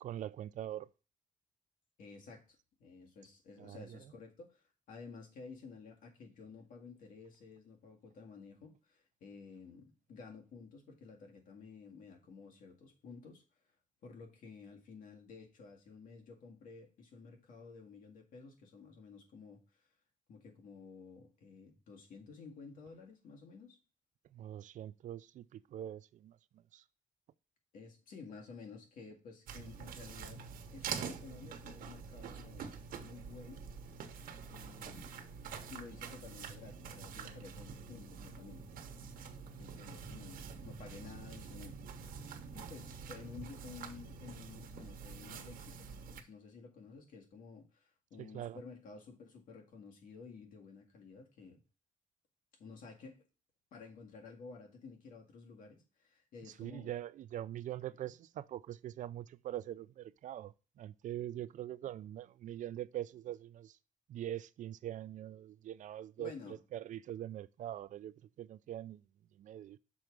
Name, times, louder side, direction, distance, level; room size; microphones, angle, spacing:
voice 1, 0.0-0.9 3.6-4.0 24.3-26.8 48.2-48.6 56.6-63.8 64.1-69.0 69.4-69.8, right 12 dB, 65° right, 0.4 m, -43 dB
voice 2, 2.0-13.4 14.0-19.8 20.3-23.8 27.7-30.5 30.7-32.7 33.0-33.7 34.5-35.3 35.7-38.6 39.6-42.2 42.5-51.6 52.6-53.3 53.7-56.9 57.9-58.1 66.2-66.6, left 4 dB, 70° left, 2.0 m, -53 dB
sound 1, 29.5-46.2, right 6 dB, 90° right, 1.1 m, -46 dB
6.2 x 4.6 x 5.2 m
cardioid pair, 145°, 14 cm